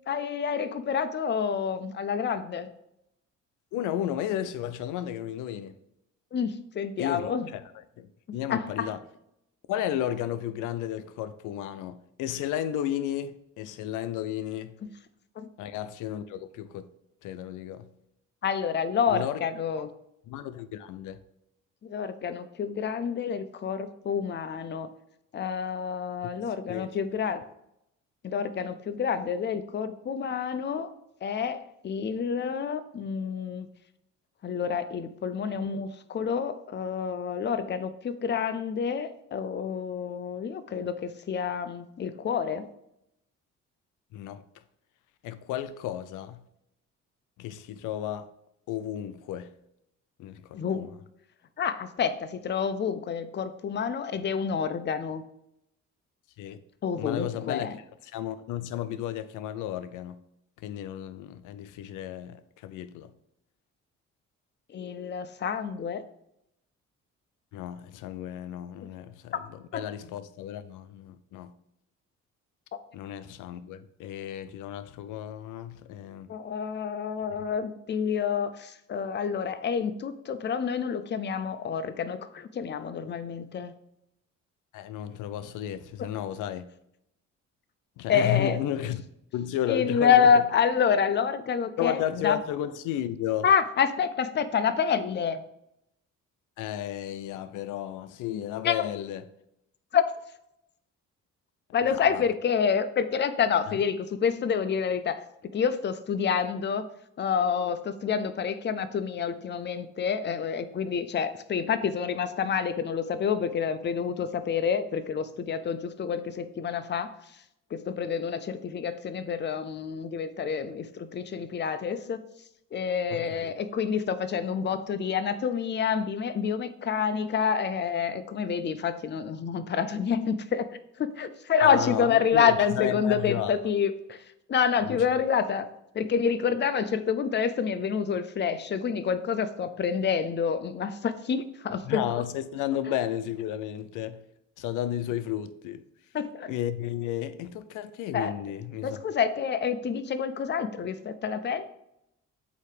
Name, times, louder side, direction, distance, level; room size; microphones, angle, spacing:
voice 1, 0.1-2.7 6.3-7.5 8.5-8.9 15.4-15.5 18.4-19.9 21.9-24.9 25.3-27.4 28.2-30.9 31.2-33.7 34.4-42.7 50.5-50.9 51.6-55.2 56.8-57.8 64.7-66.0 76.3-83.7 88.1-88.6 89.7-92.4 93.4-95.4 98.6-98.8 99.9-100.0 101.7-105.2 105.5-106.8 107.2-117.1 117.7-122.2 122.7-130.7 131.0-134.2 134.5-135.7 135.9-142.0 146.1-146.5 148.1-148.3 148.8-151.7, left 7 dB, 35° left, 0.6 m, -28 dB
voice 2, 3.7-5.7 7.0-7.6 8.0-8.1 8.3-9.0 9.7-14.7 15.6-16.9 17.2-17.9 19.0-19.4 19.8-19.9 20.3-21.2 26.2-26.3 26.7-27.0 44.1-44.4 45.2-46.4 47.4-48.3 48.7-49.5 50.2-50.9 56.4-56.6 57.0-60.2 60.6-63.1 67.5-71.5 72.9-76.3 84.7-86.7 88.0-89.0 89.3-90.3 91.8-93.5 96.6-99.3 101.9-102.2 103.7-103.8 123.1-123.5 131.6-133.6 134.8-135.0 141.8-144.2 144.6-145.8 146.4-149.0, left 11 dB, 90° left, 0.5 m, -33 dB
8.0 x 2.9 x 4.9 m
cardioid pair, 90°, 30 cm